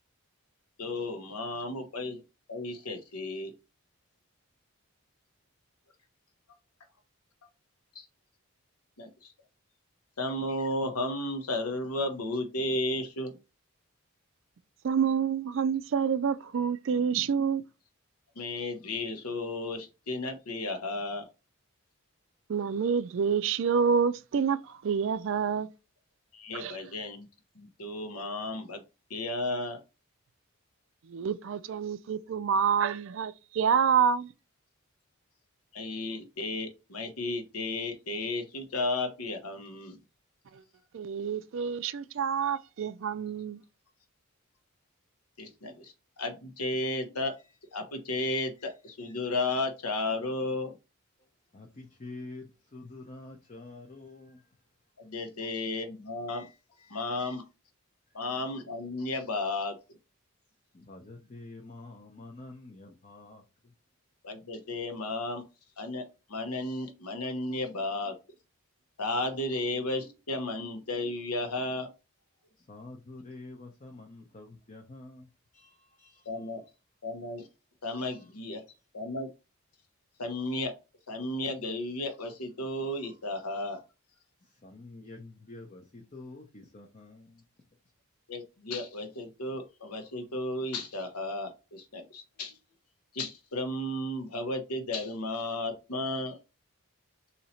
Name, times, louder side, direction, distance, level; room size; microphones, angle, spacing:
voice 1, 0.8-2.2 2.5-3.5 7.9-8.1 9.0-9.3 10.2-13.4 18.3-21.3 26.3-27.3 27.5-28.8 29.1-29.8 35.7-40.0 45.4-47.3 47.7-50.8 55.0-56.5 56.8-57.4 58.1-59.8 64.2-65.4 65.8-68.1 69.0-71.9 76.2-76.6 77.0-77.5 77.8-78.6 78.9-79.3 80.2-80.7 81.1-83.8 88.3-92.6 93.1-96.4, left 2 dB, 90° left, 1.1 m, -34 dB
voice 2, 14.8-17.6 22.5-25.7 26.5-26.8 31.1-34.3 40.5-40.6 40.9-43.6, right 7 dB, 55° right, 0.3 m, -28 dB
voice 3, 51.5-52.5 52.7-54.4 60.7-63.4 72.7-75.3 75.5-76.2 84.6-87.4, left 2 dB, 35° left, 0.6 m, -47 dB
4.1 x 2.8 x 4.3 m
head